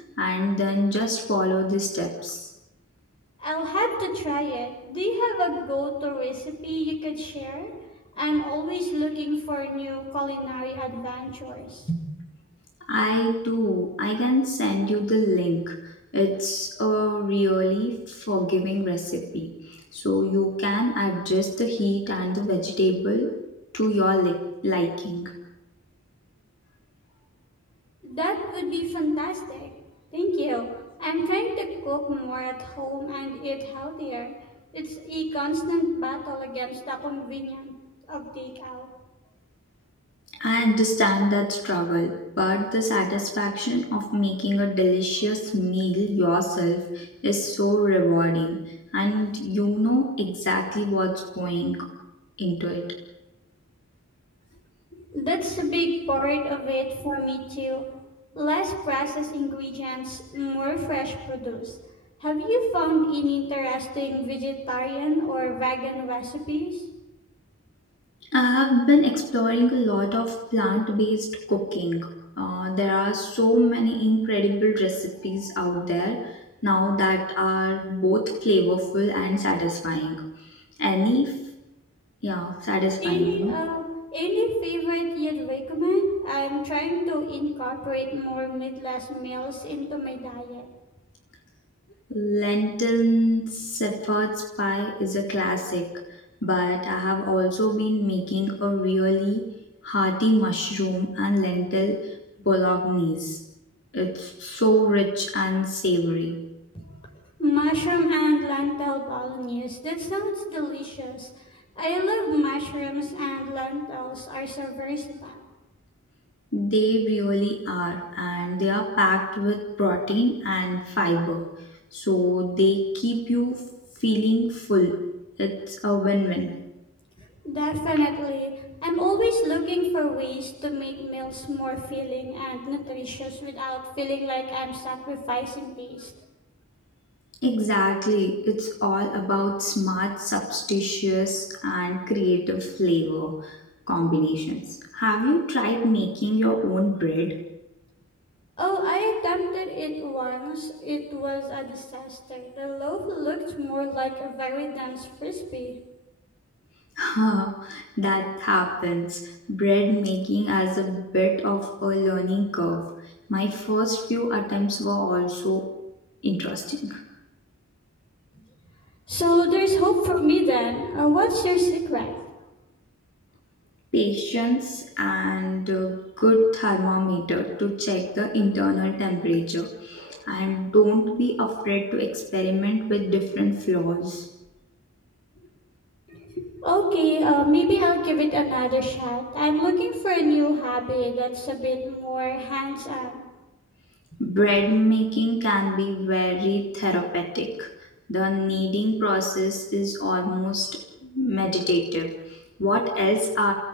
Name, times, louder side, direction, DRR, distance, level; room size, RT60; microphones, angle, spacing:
voice 1, 0.0-2.5 12.9-23.3 23.7-24.4 24.6-25.3 40.4-51.8 52.4-52.8 68.3-80.2 80.5-81.4 82.2-83.5 92.1-95.9 96.4-99.5 99.8-102.2 102.5-103.4 103.9-106.4 108.4-108.5 116.5-121.5 121.9-123.7 124.0-125.0 125.4-126.5 137.4-143.6 143.9-147.4 157.0-165.6 166.2-167.0 173.9-184.3 186.4-186.5 194.2-197.7 198.1-203.5, left 1 dB, 60° left, 1 dB, 4.1 m, -24 dB
voice 2, 3.4-7.7 8.2-12.0 28.0-29.7 30.1-30.7 31.0-34.3 34.7-37.7 38.1-38.9 55.1-57.8 58.4-61.7 62.2-66.8 83.0-83.8 84.1-90.7 106.7-106.9 107.4-111.3 111.8-115.4 127.4-128.5 128.8-136.1 148.6-155.7 169.1-172.1 186.1-193.2, equal, 25° left, 3 dB, 7.1 m, -26 dB
29.0 x 19.5 x 9.4 m, 0.98 s
head